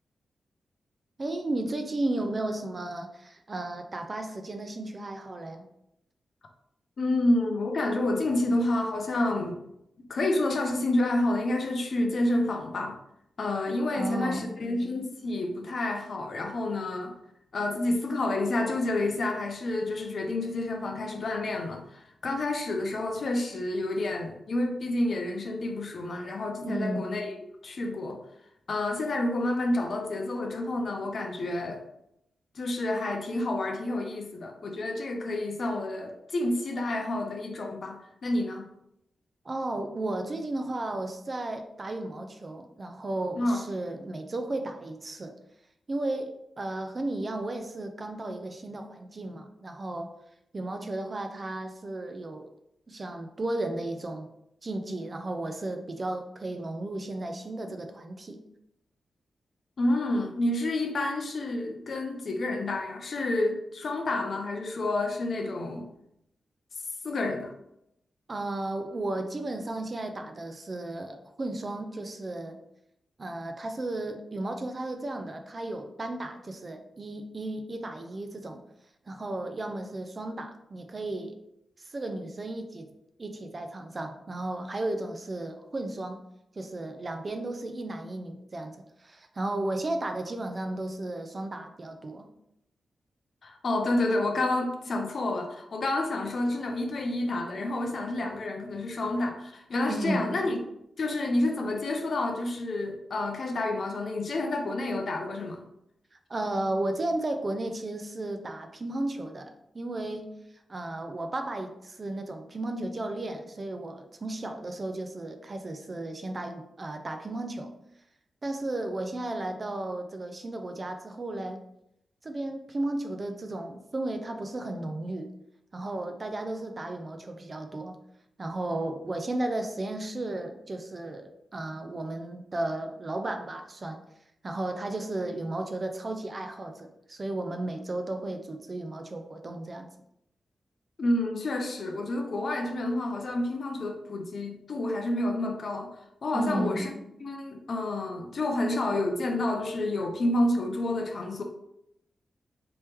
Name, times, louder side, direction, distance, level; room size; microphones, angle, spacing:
voice 1, 1.2-5.7 13.9-14.5 26.6-27.1 39.5-45.3 45.9-50.1 50.5-52.5 52.9-54.3 54.6-58.4 68.3-72.6 73.2-78.6 79.1-81.4 81.8-82.9 83.2-86.2 86.6-92.3 99.9-100.3 106.1-110.3 110.7-117.7 118.4-121.6 122.2-125.3 125.7-128.0 128.4-134.0 134.4-139.9 146.3-147.0, right 2 dB, 30° right, 0.3 m, -34 dB
voice 2, 7.0-9.6 10.1-13.0 13.4-17.1 17.5-27.3 27.6-28.2 28.7-31.8 32.5-38.6 43.4-43.6 59.8-65.9 67.0-67.5 93.4-100.6 101.0-105.6 141.0-145.9 146.2-146.9 147.2-151.4, left 2 dB, 45° left, 0.5 m, -29 dB
3.0 x 2.9 x 3.4 m
wide cardioid pair, 175°, 0 cm